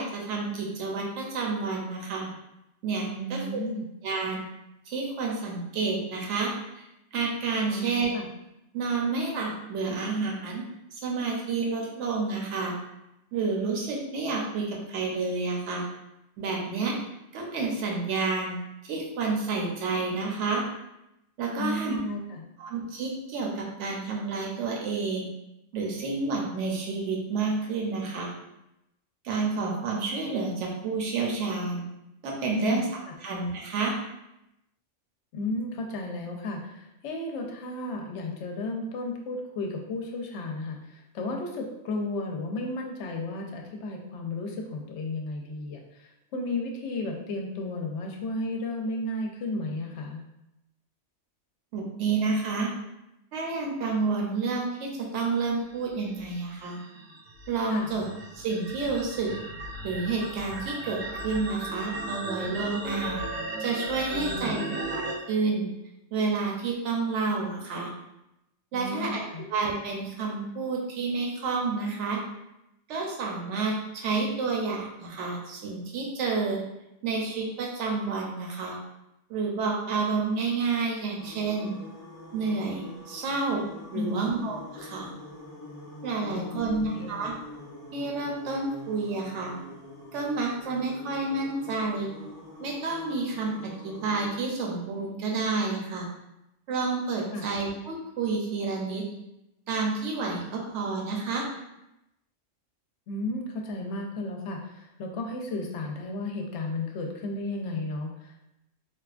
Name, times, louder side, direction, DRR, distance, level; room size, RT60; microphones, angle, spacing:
voice 1, 0.0-2.3 2.8-3.6 4.0-4.4 4.9-6.8 7.1-8.1 8.7-10.6 11.0-12.7 13.3-15.8 16.4-17.0 17.3-18.6 18.8-20.6 21.4-22.0 22.6-25.3 25.7-28.3 29.2-31.8 32.2-32.8 33.2-33.9 51.7-52.7 53.3-56.8 57.5-58.0 58.4-59.3 59.8-63.2 63.6-64.6 64.9-65.7 66.1-67.9 68.7-69.2 69.5-72.2 72.9-76.6 77.0-78.8 79.3-81.7 82.3-83.6 83.9-85.1 86.0-87.3 87.9-89.5 90.1-92.1 92.6-96.1 96.7-99.0 99.7-101.4, right 4 dB, 70° right, -1 dB, 1.0 m, -29 dB
voice 2, 3.1-3.9 7.7-8.3 21.6-22.4 32.5-32.8 35.3-50.2 57.7-57.9 64.1-64.8 68.7-69.4 83.9-84.3 86.2-87.1 97.3-97.5 103.1-108.4, left 2 dB, 70° left, 1 dB, 0.9 m, -34 dB
sound 1, 55.8-65.1, right 2 dB, 45° right, 0.8 m, -36 dB
sound 2, 81.2-94.4, left 2 dB, 25° left, 0.4 m, -45 dB
4.2 x 2.3 x 2.4 m, 0.88 s
omnidirectional pair, 1.3 m